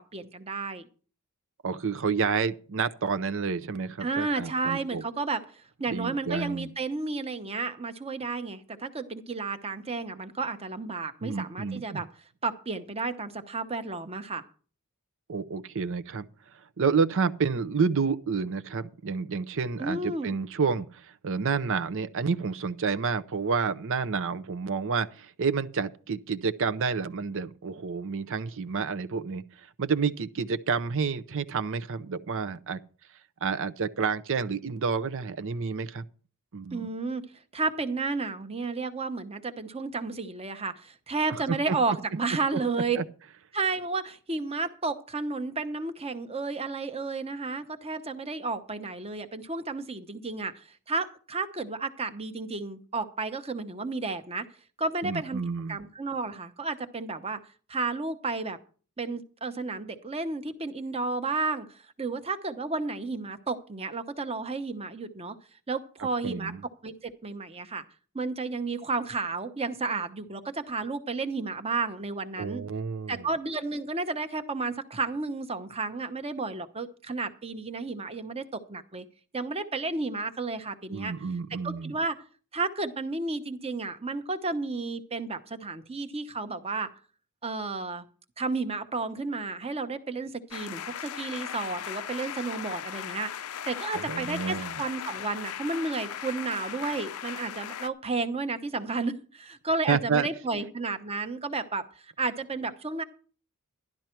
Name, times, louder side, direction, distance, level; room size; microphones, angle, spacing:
voice 1, 0.1-0.9 4.0-12.1 12.4-14.4 19.8-20.3 36.7-37.2 37.5-43.0 43.5-54.5 54.8-55.4 55.7-57.4 57.7-58.6 59.0-65.4 65.7-66.5 66.8-67.8 68.1-72.6 73.1-79.1 79.3-81.1 81.6-82.2 82.5-86.9 87.4-88.0 88.4-93.3 93.6-101.8 102.2-103.0, right 3 dB, 25° right, 1.0 m, -32 dB
voice 2, 1.6-5.0 5.9-6.7 11.2-12.0 15.3-16.3 16.5-32.8 33.4-36.0 36.5-36.9 41.3-41.8 42.9-43.0 55.0-55.8 66.2-66.6 72.4-73.2 80.9-81.9 94.1-94.7 99.9-100.3, right 5 dB, 60° right, 0.6 m, -29 dB
sound 1, 90.5-97.9, left 9 dB, 75° left, 0.6 m, -38 dB
12.0 x 12.0 x 4.5 m
head